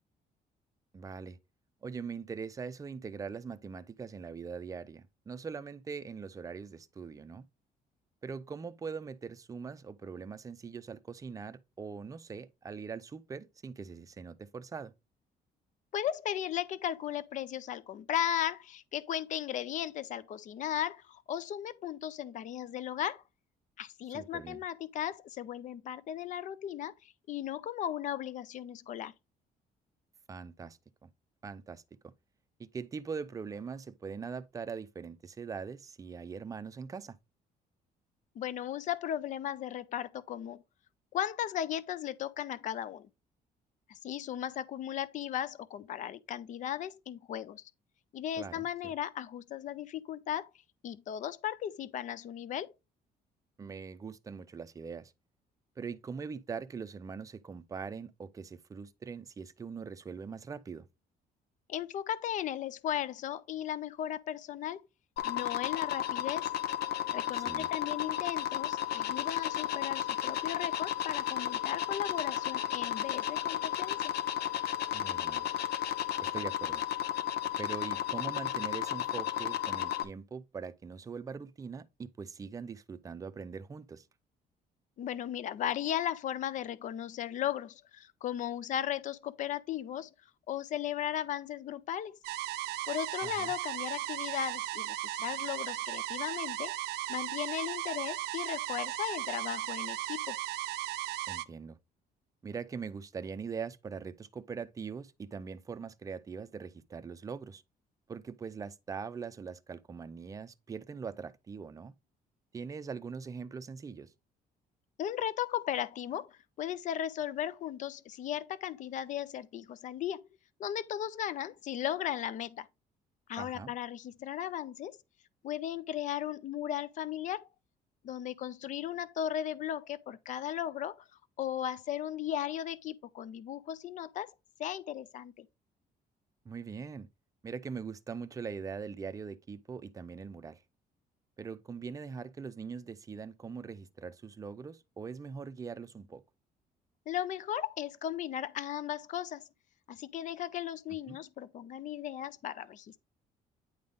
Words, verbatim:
Vale. Oye, me interesa eso de integrar las matemáticas en la vida diaria, no solamente en los horarios de estudio, ¿no? Pero ¿cómo puedo meter sumas o problemas sencillos al cocinar o, no sé, al ir al súper sin que se, se note forzado? Puedes pedirle que calcule precios al comprar, que cuente ingredientes al cocinar o sume puntos en tareas del hogar. Así las Súper bien. matemáticas se vuelven parte de la rutina y no como una obligación escolar. Fantástico, fantástico. ¿Y qué tipo de problemas se pueden adaptar a diferentes edades si hay hermanos en casa? Bueno, usa problemas de reparto como ¿cuántas galletas le tocan a cada uno? Así sumas acumulativas o comparar cantidades en juegos. Y de esta Claro, sí. manera ajustas la dificultad y todos participan a su nivel. Me gustan mucho las ideas. Pero ¿y cómo evitar que los hermanos se comparen o que se frustren si es que uno resuelve más rápido? Enfócate en el esfuerzo y la mejora personal, no en la rapidez. Reconoce Sí. también intentos, ayuda a superar su propio récord para fomentar colaboración en vez de competencia. Muy bien, estoy de acuerdo. Pero ¿y cómo mantener ese enfoque con el tiempo para que no se vuelva rutina y pues sigan disfrutando aprender juntos? Bueno, mira, varía la forma de reconocer logros, como usar retos cooperativos o celebrar avances grupales. Por otro Ujú. lado, cambiar actividades y registrar logros creativamente mantiene el interés y refuerza el trabajo en equipo. Entiendo. Mira que me gustarían ideas para retos cooperativos y también formas creativas de registrar los logros, porque pues las tablas o las calcomanías pierden lo atractivo, ¿no? ¿Tienes algunos ejemplos sencillos? Un reto cooperativo puede ser resolver juntos cierta cantidad de acertijos al día, donde todos ganan si logran la meta. Ahora, Ajá. para registrar avances, pueden crear un mural familiar, donde construir una torre de bloque por cada logro o hacer un diario de equipo con dibujos y notas sea interesante. Muy bien. Mira que me gusta mucho la idea del diario de equipo y también el mural. Pero ¿conviene dejar que los niños decidan cómo registrar sus logros o es mejor guiarlos un poco? Lo mejor es combinar ambas cosas, así que deja que los Ujú. niños propongan ideas para registrar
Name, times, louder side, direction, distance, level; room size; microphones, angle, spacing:
voice 1, 0.9-1.4 1.8-7.5 8.2-14.9 24.1-24.6 30.3-31.1 31.4-31.8 32.6-37.2 48.4-48.9 53.6-55.1 55.8-60.9 67.3-67.7 74.9-75.5 76.2-76.8 77.6-84.1 93.2-93.5 101.3-101.8 102.4-107.6 108.1-111.9 112.5-114.1 123.4-123.7 136.4-137.1 137.4-140.6 141.4-146.2 151.1-151.2, right 5 dB, 20° right, 0.5 m, -42 dB
voice 2, 15.9-23.2 23.8-29.1 38.4-40.6 41.1-43.1 43.9-47.6 48.1-50.5 50.8-52.7 61.7-64.8 65.2-66.5 67.1-74.1 85.0-90.1 90.5-92.2 92.9-96.7 97.1-100.4 115.0-120.2 120.6-122.7 123.3-125.0 125.4-127.5 128.0-131.1 131.4-134.3 134.6-135.5 147.1-149.4 149.9-153.0, left 10 dB, 50° left, 0.5 m, -36 dB
sound 1, 65.2-80.0, left 11 dB, 75° left, 0.9 m, -33 dB
sound 2, 92.2-101.5, right 15 dB, 80° right, 0.5 m, -36 dB
9.5 x 3.6 x 3.8 m
cardioid pair, 155°, 17 cm